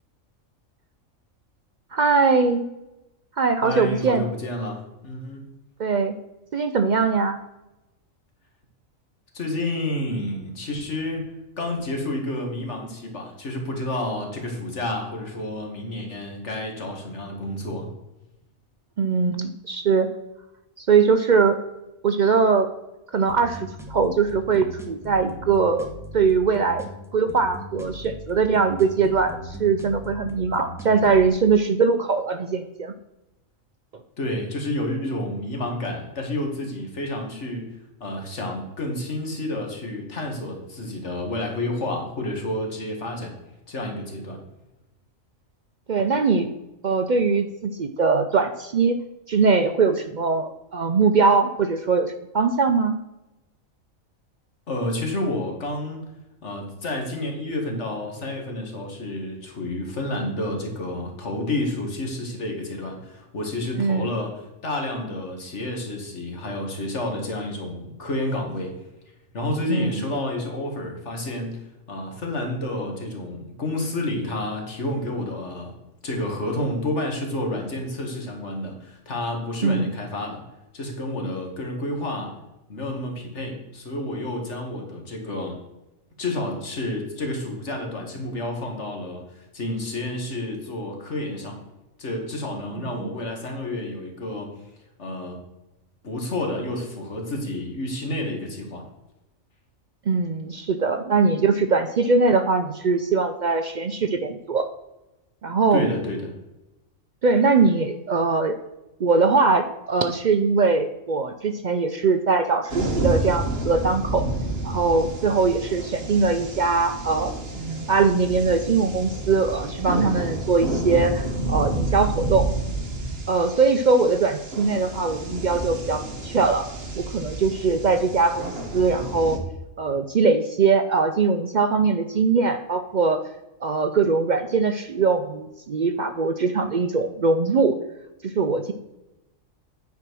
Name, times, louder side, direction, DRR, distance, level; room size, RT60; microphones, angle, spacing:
voice 1, 1.9-2.7 3.4-4.2 5.8-6.2 6.5-7.4 19.0-20.1 20.8-21.6 22.0-22.7 23.1-25.9 26.1-26.8 27.1-32.9 45.9-46.5 46.8-49.0 49.3-53.0 63.8-64.1 69.7-69.9 79.6-79.9 92.9-93.1 100.1-104.7 105.4-105.9 107.2-108.6 109.0-114.3 114.6-122.5 123.3-126.7 127.0-129.4 129.8-133.2 133.6-137.8 138.2-138.7, right 4 dB, 65° right, 7 dB, 0.4 m, -21 dB
voice 2, 3.6-5.5 9.3-11.3 11.6-17.9 34.2-43.3 43.7-44.4 54.7-56.0 56.4-68.7 69.3-71.6 71.9-75.7 76.0-80.4 80.7-82.3 82.7-85.6 86.2-91.6 92.0-94.5 95.0-95.4 96.0-98.8 105.7-106.3, left 1 dB, 60° left, 2 dB, 2.0 m, -30 dB
sound 1, 23.3-31.3, equal, ahead, 1.1 m, -39 dB
sound 2, 112.7-129.4, right 2 dB, 50° right, 1.5 m, -30 dB
9.5 x 4.5 x 6.1 m, 0.95 s
omnidirectional pair, 1.4 m